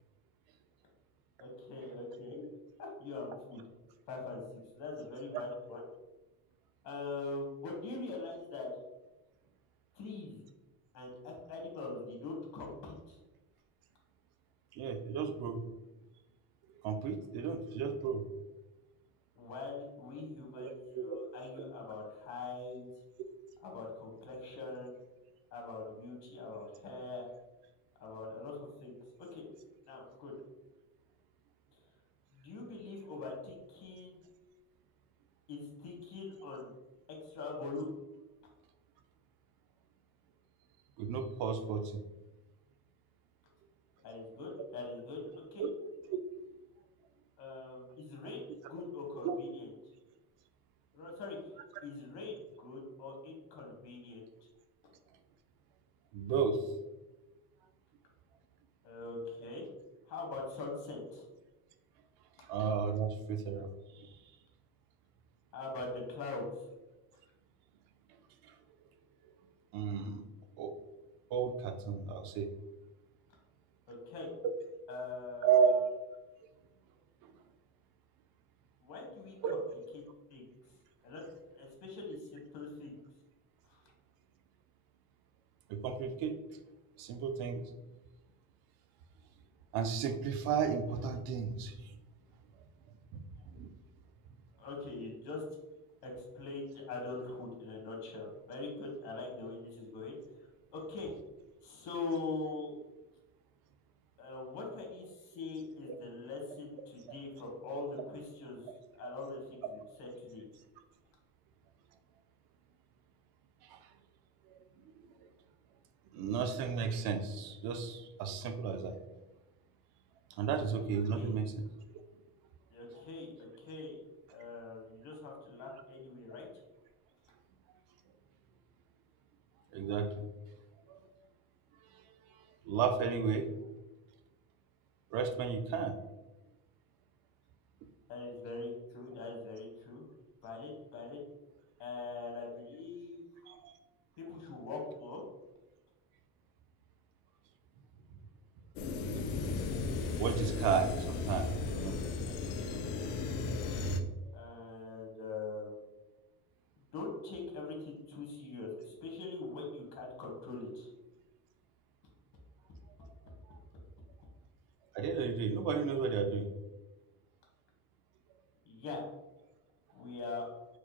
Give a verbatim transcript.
Okay, okay. You are with five and six. That's a very valid one. Uh, but do you realize that trees and animals, they don't compete? Yeah, they just grow. Compete? They don't. They just grow. While we humans will argue about height, about complexion, about beauty, about hair, about a lot of things. Okay, now good. Do you believe overthinking is thinking on extra volume? With no pause button. That is good. That is good. Okay. Um, is rain good or convenient? No, sorry. Is rain good or inconvenient? Both. Okay. How about sunset? Uh, not filter. How about the clouds? Mm. Oh, old cartoon, I'll say. Okay. Um, why do we complicate things? A lot, especially simple things. We complicate simple things and simplify important things. Okay, you just explained adulthood in a nutshell. Very good. I like the way this is going. Okay, so uh, what can you say is the lesson today from all the questions and all the things we've said today? Nothing makes sense. Just as simple as that. And that is okay if nothing Okay, makes sense. okay, okay. Uh, you just have to laugh anyway, right? Exactly. Laugh anyway. Rest when you can. That is very true. That is very true. Valid, valid. And I believe people should walk more. Watch the sky sometimes. And uh, don't take everything too serious, especially when you can't control it. At the end of the day, nobody knows what they are doing. Yeah, we are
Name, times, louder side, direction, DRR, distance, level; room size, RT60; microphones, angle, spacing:
voice 1, 1.4-2.5 2.8-3.6 4.1-5.8 6.8-8.7 9.9-10.4 10.9-13.2 19.3-20.7 21.0-22.9 23.6-24.9 25.5-27.2 28.0-28.9 29.3-29.4 29.9-30.3 32.3-34.2 35.5-36.7 37.3-37.9 44.0-45.2 45.5-45.7 47.4-49.7 50.9-51.5 51.8-54.2 58.8-59.7 60.1-61.3 65.5-66.7 73.9-74.3 74.9-75.7 78.8-79.6 80.3-80.5 81.0-81.2 81.5-82.9 83.7-83.8 94.6-95.4 96.0-100.2 100.7-101.1 101.6-102.7 104.2-108.7 108.9-110.4 121.1-121.3 122.7-124.0 124.3-126.5 138.1-140.1 140.4-141.2 141.8-143.5 144.2-145.2 154.3-155.7 156.9-160.9 168.6-169.1 169.9-170.5, left 3 dB, 70° left, 0 dB, 1.2 m, -43 dB
voice 2, 14.7-15.6 16.8-18.2 20.6-21.0 41.0-42.0 45.6-45.7 46.1-46.2 49.2-49.3 56.1-56.7 62.4-63.7 64.0-64.2 68.4-68.5 69.7-70.2 70.6-70.7 71.3-72.5 75.4-75.8 77.2-77.3 79.4-79.6 85.7-86.4 87.0-87.6 89.7-92.0 93.1-93.2 93.5-93.7 105.9-106.0 109.6-109.7 113.6-113.9 116.1-119.0 120.4-121.6 129.7-130.2 130.9-131.1 131.9-132.0 132.3-132.4 132.6-133.5 135.1-136.0 143.5-143.8 150.2-152.0 152.8-152.9 164.9-166.5, right 6 dB, 70° right, 8 dB, 0.5 m, -33 dB
sound 1, 148.8-154.0, left 3 dB, 90° left, 0.5 m, -35 dB
4.6 x 2.1 x 2.9 m, 1.0 s
cardioid pair, 155°, 39 cm